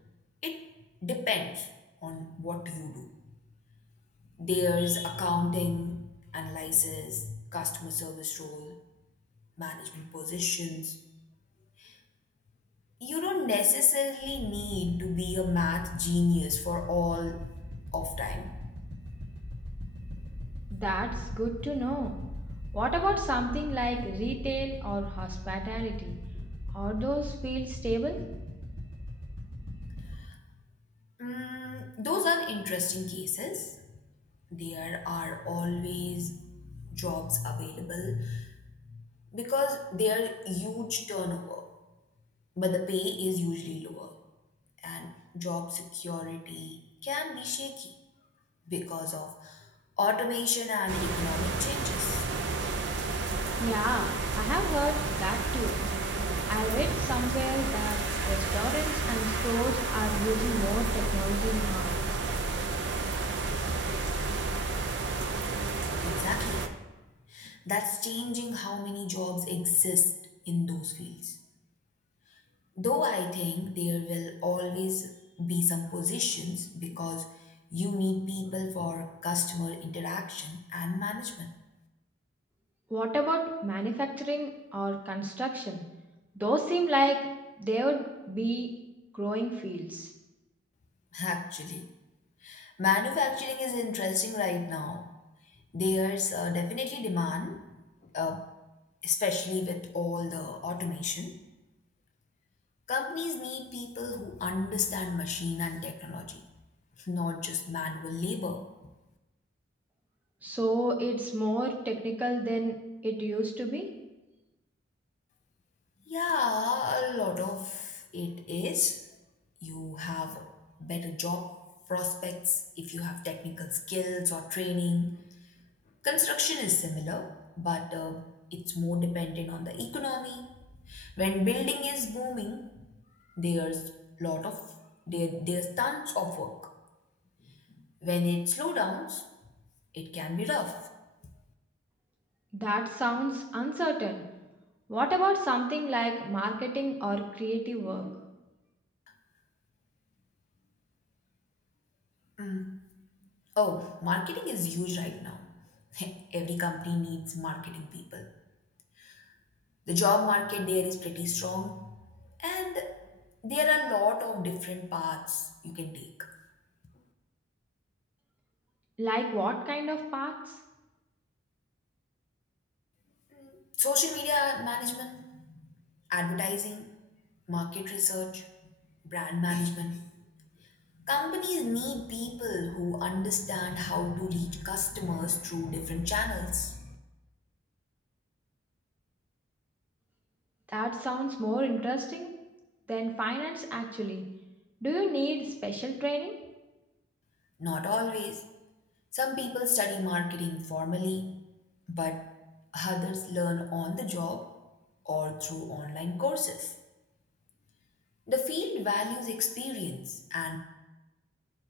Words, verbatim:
It depends on what you do. There's accounting, analysis, customer service role, management positions. You don't necessarily need to be a math genius for all of time. That's good to know. What about something like retail or hospitality? Are those fields stable? Mm, those are interesting cases. There are always jobs available because they are huge turnover, but the pay is usually lower, and job security can be shaky because of automation and economic changes. Yeah, I have heard that too. I read somewhere that restaurants and stores are using more technology now. Exactly. That's changing how many jobs exist in those fields. Though I think there will always be some positions because you need people for customer interaction and management. What about manufacturing or construction? Those seem like they would be growing fields. Actually, manufacturing is interesting right now. There's uh, definitely demand, uh, especially with all the automation. Companies need people who understand machine and technology, not just manual labor. So it's more technical than it used to be? Yeah, a lot of it is. You have better job prospects if you have technical skills or training. Construction is similar, but uh, it's more dependent on the economy. When building is booming, there's lot of there, there's tons of work. When it slow downs, it can be rough. That sounds uncertain. What about something like marketing or creative work? Oh, marketing is huge right now. Every company needs marketing people. The job market there is pretty strong, and there are a lot of different paths you can take. Like what kind of paths? Social media management, advertising, market research, brand management. Companies need people who understand how to reach customers through different channels. That sounds more interesting than finance actually. Do you need special training? Not always. Some people study marketing formally, but others learn on the job or through online courses. The field values experience and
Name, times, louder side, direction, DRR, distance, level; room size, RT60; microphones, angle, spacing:
voice 1, 1.0-1.7 2.0-3.1 4.4-6.1 6.3-8.7 9.6-11.0 11.8-12.0 13.0-17.5 17.9-18.5 30.1-30.4 31.2-33.8 34.5-38.6 38.9-39.0 39.3-41.7 42.6-44.1 44.8-47.9 48.7-49.7 50.0-52.2 65.7-66.7 67.3-70.1 70.5-71.4 72.8-81.5 91.1-91.9 92.4-95.1 95.7-97.6 98.1-98.4 99.0-101.4 102.9-106.4 107.0-108.7 116.1-119.0 119.6-120.5 120.8-121.5 121.9-125.2 126.0-127.3 127.6-128.2 128.5-130.5 130.9-132.7 133.3-133.9 134.2-134.7 135.1-136.7 138.0-139.2 139.9-140.9 152.4-152.8 153.6-155.5 155.9-158.3 159.0-159.2 159.9-161.8 162.4-163.0 163.4-166.3 173.3-175.7 176.1-176.9 177.5-178.7 179.0-180.0 181.1-186.9 197.6-198.4 199.1-201.4 201.9-202.3 202.7-204.5 205.1-206.7 208.3-210.6, left 5 dB, 40° left, 5 dB, 0.4 m, -31 dB
sound 1, 14.2-30.1, left 1 dB, 85° right, 1.5 m, -39 dB
voice 2, 20.7-22.1 22.7-26.2 26.7-28.2 53.6-55.8 56.5-58.0 58.2-62.0 82.9-85.8 86.4-87.2 87.6-88.7 89.1-90.1 110.4-112.7 113.0-113.9 142.5-144.2 144.9-148.2 169.0-170.3 190.7-192.3 192.9-194.2 194.8-196.3, right 1 dB, 10° right, 2 dB, 0.6 m, -31 dB
sound 2, 50.9-66.7, right 3 dB, 65° right, 0.5 m, -31 dB
11.0 x 4.6 x 2.6 m, 1.1 s
head